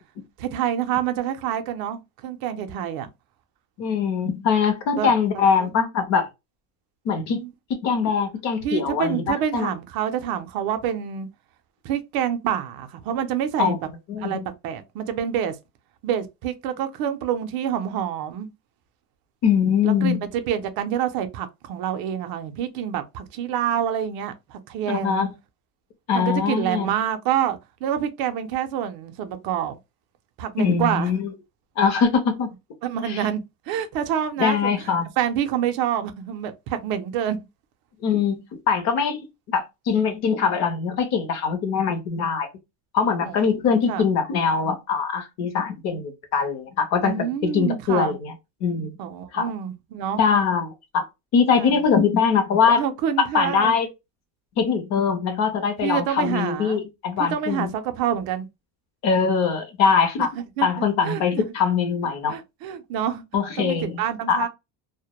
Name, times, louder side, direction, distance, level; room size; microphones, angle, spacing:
voice 1, 0.4-3.1 5.0-5.7 7.3-7.5 8.6-11.3 11.8-13.8 14.2-15.6 16.0-18.5 19.8-25.2 26.1-29.8 30.4-31.1 32.8-33.4 33.7-34.7 35.2-37.4 43.2-43.4 43.7-44.1 47.0-48.2 49.0-50.2 51.6-51.8 52.8-53.8 55.8-56.8 57.2-58.5 60.4-61.2 62.3-63.2 63.6-64.5, right 9 dB, 55° right, 0.5 m, -27 dB
voice 2, 3.8-6.3 7.1-7.4 7.7-9.7 13.6-13.8 14.1-14.4 19.4-20.2 24.9-25.3 26.1-26.9 30.6-31.3 31.8-32.5 33.1-33.2 34.4-35.1 38.0-42.5 42.9-48.3 48.6-48.9 49.3-49.5 50.1-51.0 51.3-52.8 53.2-53.9 54.6-57.7 59.0-60.3 60.6-62.4 63.3-64.0 64.3-64.5, left 6 dB, 40° left, 0.5 m, -22 dB
2.1 x 2.1 x 2.8 m
cardioid pair, 180°, 45 cm